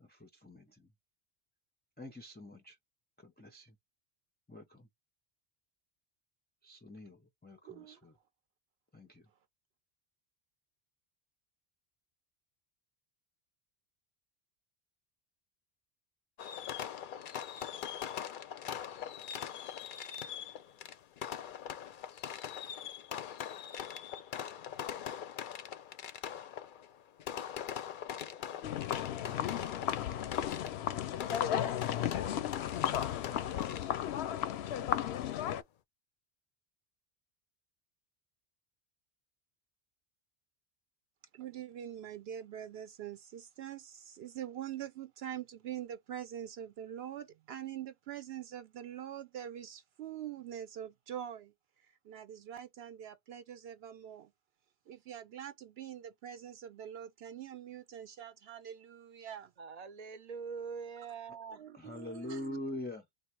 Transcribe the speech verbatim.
a fruitful meeting. Thank you so much. God bless you. Welcome. Sunil, welcome as well. Thank you. Good evening, my dear brothers and sisters. It's a wonderful time to be in the presence of the Lord, and in the presence of the Lord there is fullness of joy, and at His right hand there are pleasures evermore. If you are glad to be in the presence of the Lord, can you unmute and shout hallelujah? Hallelujah. Hallelujah.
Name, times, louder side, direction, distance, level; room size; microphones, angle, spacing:
voice 1, 0.0-0.9 2.0-2.8 3.2-3.8 4.5-4.9 6.6-8.1 8.9-9.3 61.7-63.0, left 1 dB, 15° left, 0.5 m, -45 dB
voice 2, 7.6-8.0 41.3-51.5 51.8-54.3 54.9-59.5 61.5-62.6, right 10 dB, 80° right, 0.8 m, -44 dB
Fireworks, 16.4-34.2, left 9 dB, 60° left, 0.6 m, -42 dB
sound 1, 28.6-35.6, left 10 dB, 90° left, 0.8 m, -34 dB
voice 3, 59.6-61.6, right 6 dB, 45° right, 0.7 m, -43 dB
3.4 x 2.4 x 4.4 m
omnidirectional pair, 1.0 m